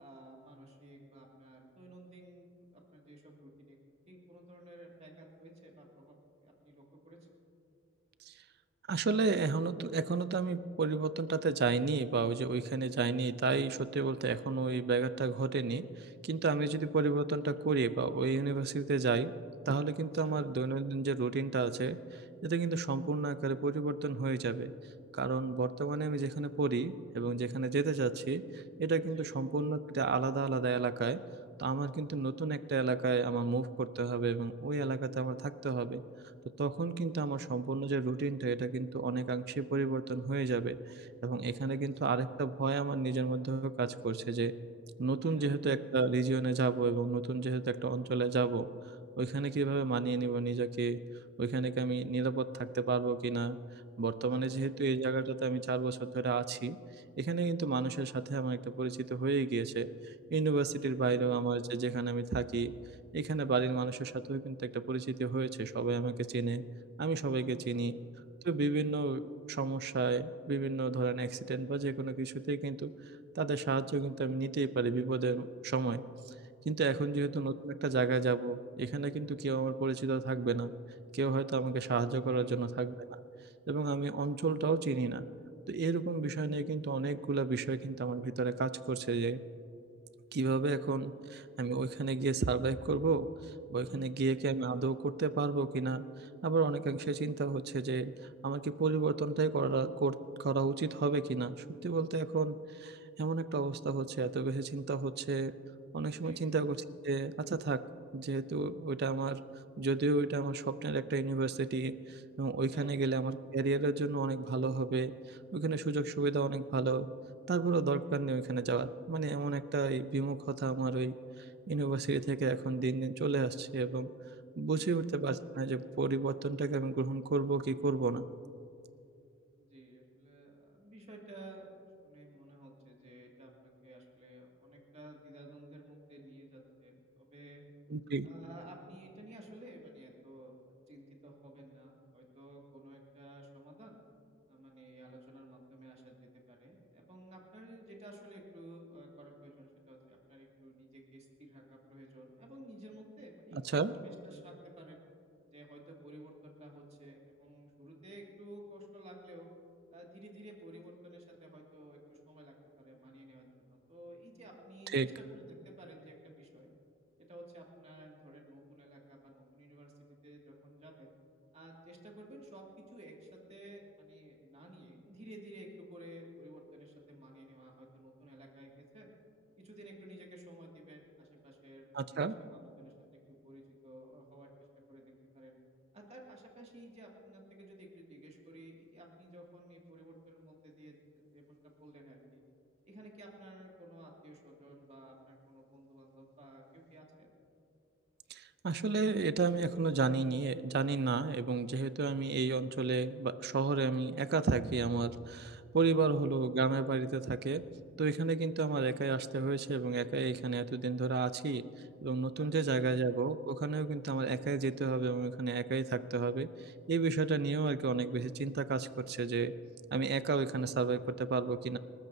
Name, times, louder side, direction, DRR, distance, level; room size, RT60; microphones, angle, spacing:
voice 1, 0.0-3.8 4.1-6.2 6.4-7.2 20.0-20.4 29.1-29.4 41.6-42.2 45.2-45.5 54.3-54.7 60.8-61.1 67.4-67.9 76.8-77.1 82.2-82.6 91.0-91.2 93.8-94.1 106.1-106.6 112.7-112.9 124.5-125.1 129.6-137.6 138.2-140.6 140.9-144.0 144.5-155.0 155.5-159.5 159.9-166.7 167.2-169.9 170.2-171.1 171.5-179.1 179.6-182.9 183.3-184.5 184.9-185.6 185.9-191.0 191.3-192.4 192.9-197.3 205.9-206.1 212.3-212.9, right 1 dB, 35° right, -1 dB, 2.1 m, -54 dB
voice 2, 8.9-15.8 16.2-19.3 19.7-24.7 25.1-31.2 31.6-36.0 36.6-44.5 45.0-48.7 49.2-51.0 51.4-53.6 54.0-56.8 57.2-59.9 60.3-62.7 63.1-66.6 67.0-67.9 68.4-72.9 73.4-76.0 76.6-80.7 81.1-83.2 83.7-85.3 85.7-89.4 90.3-93.3 93.7-96.0 96.4-98.1 98.4-101.5 101.8-105.5 105.9-106.8 107.0-107.8 108.1-109.4 109.8-117.1 117.5-121.2 121.7-124.1 124.6-128.2 137.9-138.3 153.5-153.9 164.9-165.1 181.9-182.3 198.3-207.6 208.0-211.6 212.0-216.5 216.9-219.5 219.9-221.8, right 4 dB, 55° right, 14 dB, 0.5 m, -32 dB
26.5 x 13.5 x 2.7 m, 2.5 s
head